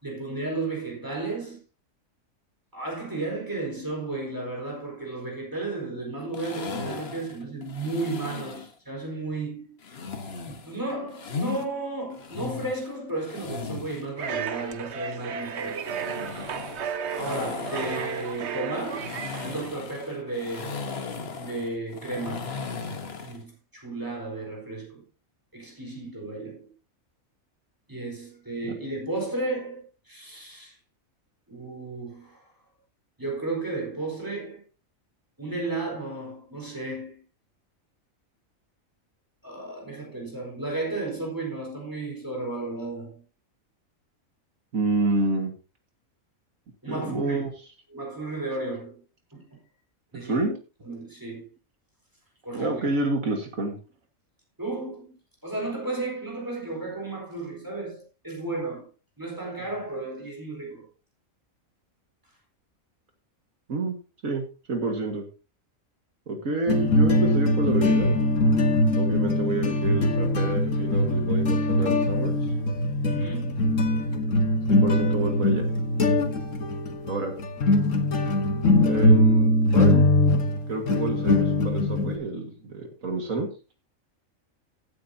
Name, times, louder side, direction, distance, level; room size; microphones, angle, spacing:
voice 1, 0.0-1.6 2.7-9.8 10.5-15.8 17.2-20.8 21.4-22.6 23.2-25.0 25.5-26.7 27.9-30.8 31.5-32.4 33.2-34.6 35.4-37.2 39.4-43.2 46.8-47.4 47.9-49.0 49.3-49.6 50.1-50.5 50.8-51.5 52.4-52.8 54.6-55.2 55.4-58.9 59.2-60.9 73.0-73.6, right 2 dB, 15° right, 4.4 m, -33 dB
sound 1, 6.3-8.7 9.8-11.6 12.1-14.1 15.5-23.4, left 4 dB, 50° left, 1.4 m, -37 dB
sound 2, 14.2-19.8, right 7 dB, 60° right, 1.0 m, -34 dB
voice 2, 44.7-45.5 46.9-47.5 50.2-50.5 52.5-53.8 63.7-63.9 64.2-64.4 64.7-65.2 66.3-68.1 69.0-72.4 74.7-75.7 77.1-77.3 78.8-80.1 80.7-83.5, right 2 dB, 75° right, 2.2 m, -28 dB
sound 3, 66.7-82.2, left 1 dB, 65° left, 1.7 m, -22 dB
16.0 x 8.6 x 2.8 m
omnidirectional pair, 1.4 m